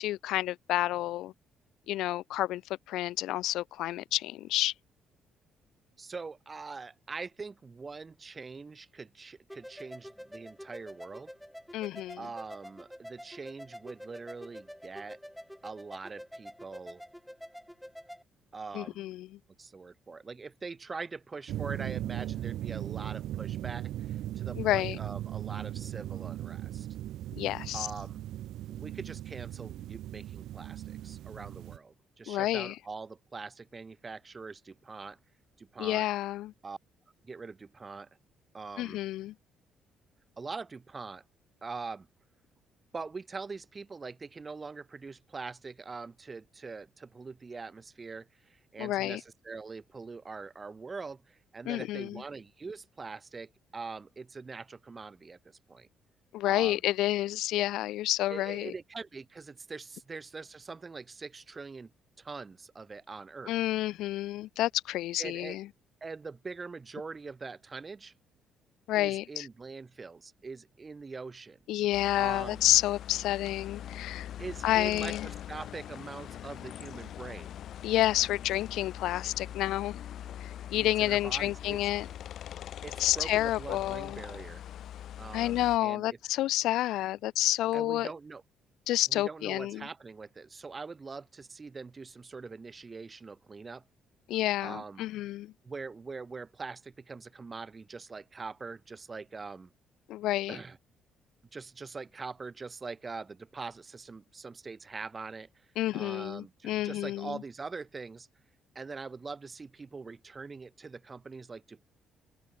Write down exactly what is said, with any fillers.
to kind of battle, you know, carbon footprint and also climate change? So, uh, I think one change could ch could change the entire world. Mhm. Um, the change would literally get a lot of people, um, Mhm. what's the word for it? Like, if they tried to push for it, I imagine there'd be a lot of pushback to the point Right. of a lot of civil unrest. Yes. Um, we could just cancel u making plastics around the world. Just shut down Right. all the plastic manufacturers, DuPont DuPont, Yeah. uh, get rid of DuPont. Um, Mhm. a lot of DuPont, um, but we tell these people, like, they can no longer produce plastic, um, to to to pollute the atmosphere and to Right. necessarily pollute our our world, and then if they Mhm. wanna use plastic, um, it's a natural commodity at this point. Right, Um it is. Yeah, you're so It it right. it can be 'cause it's there's there's there's something like six trillion tons of it on Earth. Mhm. That's And and crazy. and the bigger majority of that tonnage is Right. in landfills, is in the ocean. Yeah, Um that's so upsetting. is in I microscopic amounts of the human brain. Yes, we're drinking plastic now. Eating It's in it our and bodies, drinking it's it. it's It's broken the blood-brain terrible. barrier, I um, know, and that's it's so sad. That's and we so don't know we don't know what's dystopian. happening with it, so I would love to see them do some sort of initiational cleanup, Yeah, um, mhm. where where where plastic becomes a commodity just like copper, just like, um Right. just just like copper, just like, uh, the deposit system some states have on it, Mhm, um, j just like all mhm. these other things, and then I would love to see people returning it to the companies like Du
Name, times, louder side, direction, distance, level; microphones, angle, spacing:
voice 1, 0.0-1.3 1.9-2.6 2.9-4.7 11.7-12.3 18.7-19.3 24.6-25.0 27.4-27.9 32.3-32.7 35.8-36.5 38.8-39.3 48.8-49.2 51.7-52.2 56.3-58.7 63.5-65.7 68.9-69.5 71.7-74.3 74.6-75.3 77.8-80.0 80.4-82.1 83.0-84.2 85.3-88.1 88.9-89.9 94.3-95.5 100.1-100.6 105.8-107.4, left 15 dB, 85° left, 0.6 m, -29 dB
voice 2, 6.0-11.3 12.2-15.2 15.6-17.0 18.5-19.2 19.6-26.9 27.7-28.2 28.7-35.2 35.6-36.1 36.6-36.8 37.2-38.1 38.5-39.0 40.4-41.2 41.6-42.1 42.9-55.9 56.4-56.8 58.3-61.9 62.2-63.6 65.2-65.6 66.0-68.1 68.9-71.6 72.2-72.6 74.4-77.5 80.7-81.8 82.8-84.6 85.2-86.2 87.7-88.4 89.1-93.8 94.6-95.0 95.6-99.7 100.5-100.8 101.5-105.7 105.9-108.3 108.7-111.8, right 4 dB, 25° right, 1.6 m, -43 dB
sound 1, 9.5-18.2, equal, ahead, 1.9 m, -47 dB
sound 2, 21.5-31.8, right 13 dB, 75° right, 0.3 m, -38 dB
sound 3, 71.9-85.8, left 10 dB, 60° left, 2.7 m, -43 dB
cardioid pair, 125°, 0 cm